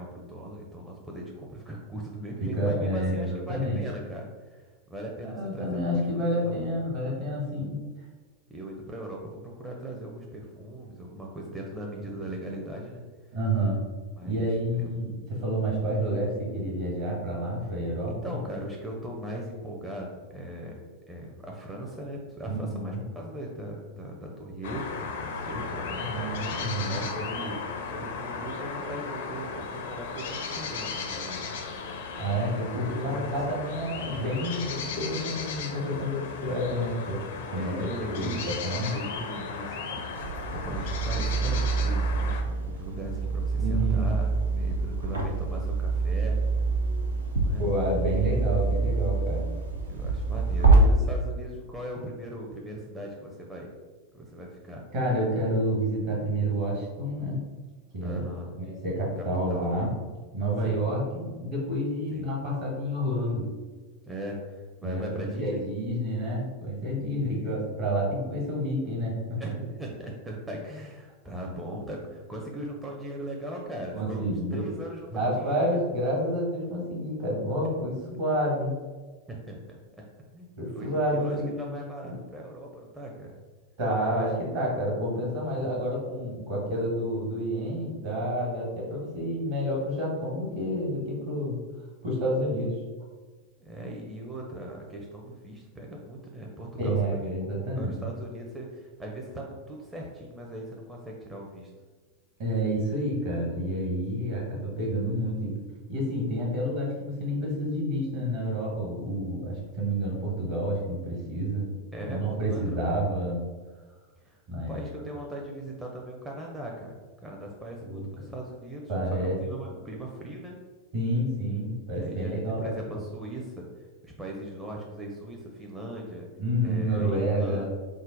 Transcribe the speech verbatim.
pro dólar, então nosso poder de compra fica curto do mesmo jeito. Fica, Mas mesmo assim, é, acho que vale a exatamente. pena, cara. Vale a pena Ah, você eu trazer também alguns acho que vale a produtos. pena, vale a pena sim. Eu indo pra Europa, eu vou procurar trazer alguns perfumes, alguma coisa dentro da medida da legalidade, né? Aham. E Mas tem. aí, você falou mais quais lugares você queria viajar pra lá, pra Europa? Então, cara, os que eu tô mais empolgado é, é a França, né? A França mais por Uhum. causa da, da, da, da Torre Eiffel, que é francesa, mas sobre, sobre produto é um país que eu tô empolgado porque eu tô pesquisando, né? Ah, é? Porque lá, lá também é bem interessante essa questão das cidades, né? Pô, tem muita coisa pra lá. Isso. Componentes caríssimos, uns lugarzinhos para você Uhum. sentar, comer tranquilamente, tomar seu café, né? Pô, é bem legal, bem legal, cara. Eu acho maneiro. E nos Estados Unidos, qual é o primeiro, a primeira cidade que você vai, que você vai ficar? Cara, eu quero visitar primeiro Washington, né? Que é Aham. conhecer a capital Capital, né? lá, Nova York, e depois ir dar Sim. uma passada em Orlando, É. Vai, né? vai pra Conhecer a Disney? Disney, né? Conhecer a Disney, que eu- pra lá tem que conhecer o Mickey, né? Tá bom, tá. Conseguiu juntar um dinheiro legal, cara. Ficou uns Consegui. três anos juntando dinheiro. Rapaz, graças a Deus consegui, cara. Bom, foi suado, hein? Foi Hoje em dia suado, eu acho que tá foi. mais barato pra Europa, não tá, cara? Tá, acho que tá, cara. Vou pensar mais agora com, com a queda do, do iene, dá, dá até pra você ir melhor pro Japão do que, do que pro, pros Estados Unidos. É, e, e outra, a questão do visto pega muito, né? Portugal, você vai vir É, pro, para os exatamente. Estados Unidos, você, às vezes tá com tudo certinho, mas aí você não consegue tirar o visto. É isso aí, cara. E aí acaba pegando muito. E, e, assim, tem até lugares que você nem precisa de visto, né? Na Europa, o, acho que se eu não me engano, Portugal, acho que não precisa. Ou É, não Portugal é tranquilo. precisava na Um país que eu época. tenho vontade de visitar também é o Canadá, cara. O Canadá se parece O muito com os ca- Estados Unidos, só que é um Parece. clima, clima frio, né? Sim, sim. E Parece aí bem já, por legal. exemplo, a Suíça, os países nórdicos aí, Suíça, Finlândia, Uhum, é, Noruega. Irlanda.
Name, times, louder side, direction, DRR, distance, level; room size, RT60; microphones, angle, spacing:
voice 1, 0.0-6.6 8.5-13.3 14.2-14.5 14.8-14.9 18.1-20.8 21.1-31.5 33.0-33.6 37.6-38.4 38.8-46.4 47.4-47.6 49.9-53.7 54.1-54.8 58.0-58.5 59.2-60.0 60.6-60.9 62.1-62.3 64.0-65.6 67.1-67.6 69.4-75.8 79.3-79.8 80.3-83.4 93.6-101.7 111.9-113.1 114.2-114.4 114.7-120.5 121.9-126.3 126.6-127.7, right 1 dB, 10° right, -2 dB, 0.5 m, -39 dB
voice 2, 2.4-3.8 5.2-7.8 13.3-13.8 14.2-18.4 22.5-23.0 26.0-27.0 32.1-37.7 38.1-39.0 43.6-44.1 47.6-49.5 54.9-57.4 57.9-58.2 58.6-59.9 60.3-63.5 64.8-69.5 73.9-74.7 75.1-78.8 80.6-82.2 83.8-91.6 92.0-92.8 96.8-98.1 102.4-105.6 105.9-111.7 112.0-113.4 114.5-114.8 117.8-118.1 118.9-119.4 120.9-122.7 126.4-127.7, equal, 50° right, -3 dB, 1.3 m, -29 dB
sound 1, 24.6-42.4, left 5 dB, 60° left, 0.4 m, -36 dB
sound 2, 40.2-50.8, right 4 dB, 75° right, 0.5 m, -26 dB
3.6 x 2.1 x 3.9 m, 1.4 s
figure-of-eight pair, 90°, 0 cm